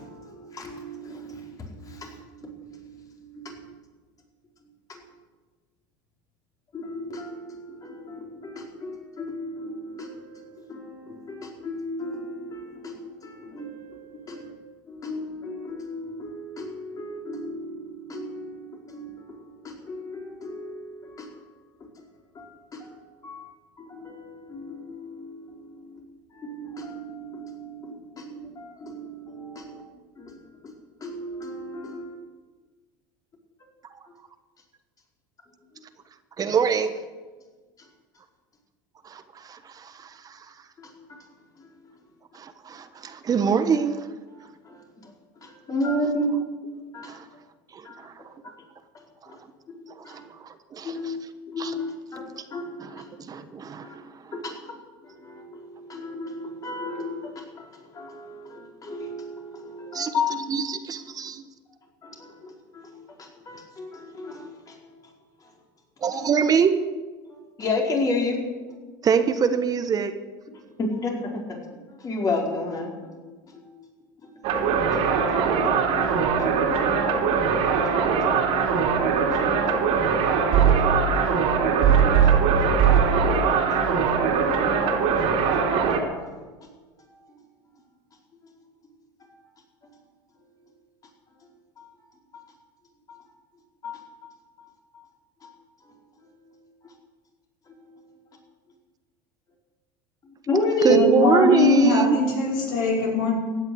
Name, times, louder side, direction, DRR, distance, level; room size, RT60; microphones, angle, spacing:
voice 1, 0.0-3.6 4.9-5.0 6.7-14.5 14.9-21.3 22.3-22.9 23.2-23.5 23.8-26.0 26.3-29.8 30.2-30.7 31.0-32.2 40.8-40.9 44.4-45.1 45.4-46.5 46.9-47.2 47.8-48.1 48.4-48.5 49.3-49.4 50.0-50.3 50.8-51.1 51.5-53.2 53.8-54.0 54.3-54.5 55.0-60.3 62.0-64.8 67.3-68.4 70.5-73.2 73.5-73.7 74.9-75.1 75.6-76.6 77.1-78.5 78.9-79.9 80.7-81.0 82.1-82.3 82.8-83.0 84.3-84.5 85.6-85.7 87.0-87.1 91.8-91.9 92.3-92.5 93.1-93.2 93.8-95.1 95.4-95.6 97.7-98.0 100.5-101.1, left 1 dB, 35° left, 0 dB, 4.7 m, -33 dB
voice 2, 36.4-36.9 39.0-40.4 42.3-44.0 47.1-47.2 47.7-48.1 50.1-51.1 51.6-51.7 52.4-52.5 52.8-54.0 59.9-61.4 66.0-66.7 69.0-70.1 100.8-102.2, right 6 dB, 35° right, 9 dB, 1.3 m, -24 dB
sound 1, 74.4-86.0, right 6 dB, 60° right, 3.2 m, -21 dB
voice 3, 100.9-103.3, left 3 dB, 80° left, -2 dB, 5.4 m, -21 dB
16.0 x 9.7 x 8.1 m, 1.3 s
hypercardioid pair, 90°, 11 cm